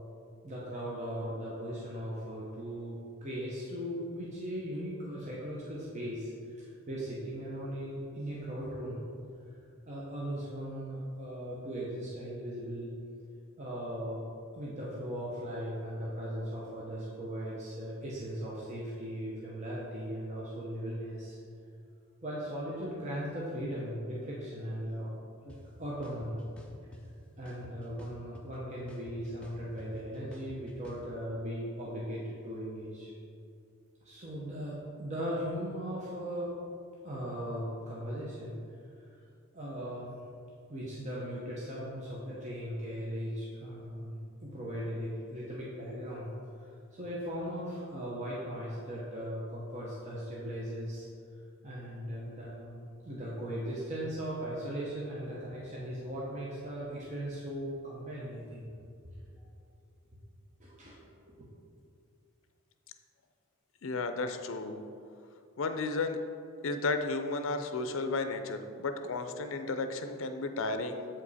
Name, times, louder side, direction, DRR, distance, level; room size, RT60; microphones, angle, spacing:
voice 1, 0.4-9.0 9.3-9.6 9.9-12.9 13.6-14.2 14.5-21.4 22.2-25.1 25.4-26.4 27.4-33.1 34.0-36.6 37.0-38.6 39.0-39.2 39.5-40.2 40.7-46.3 46.6-51.1 51.6-58.7 59.4-59.5 60.6-61.5, equal, 30° right, -6 dB, 0.9 m, -38 dB
sound 1, 25.5-25.6 26.0-27.0 27.5-28.6 28.9-31.1, left 1 dB, 5° left, 0.6 m, -51 dB
voice 2, 63.8-64.8 65.6-66.2 66.6-71.1, left 3 dB, 65° left, 8 dB, 0.5 m, -33 dB
7.5 x 5.2 x 4.1 m, 2.4 s
head